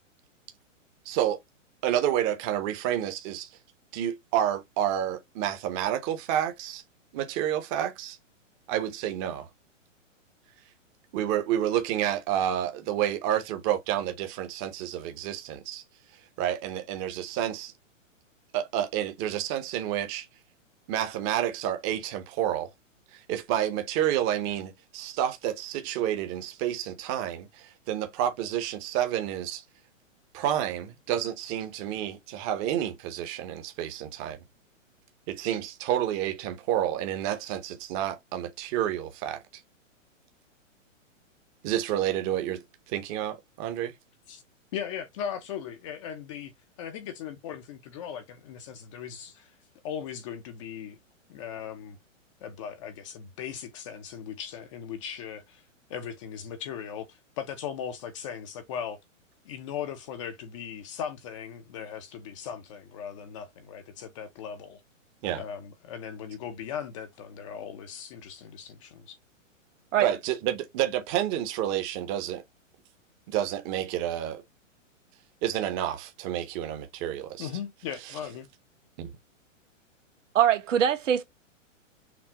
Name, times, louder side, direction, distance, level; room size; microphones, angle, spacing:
voice 1, 1.1-1.4 1.8-3.5 3.9-6.8 7.1-8.2 8.7-9.5 11.1-15.8 16.4-17.7 18.5-20.3 20.9-22.7 23.1-29.6 30.3-34.4 35.3-39.4 41.6-43.9 65.2-65.4 70.0-72.4 73.3-74.4 75.4-77.5 79.0-79.1, right 11 dB, 25° right, 0.7 m, -29 dB
voice 2, 44.7-49.6 49.8-51.0 51.3-52.0 52.4-55.6 55.9-59.0 59.4-64.8 65.3-69.2 77.4-78.5, left 8 dB, 25° left, 0.5 m, -38 dB
voice 3, 80.3-81.2, right 10 dB, 70° right, 1.1 m, -22 dB
5.9 x 2.0 x 2.9 m
hypercardioid pair, 145°, 39 cm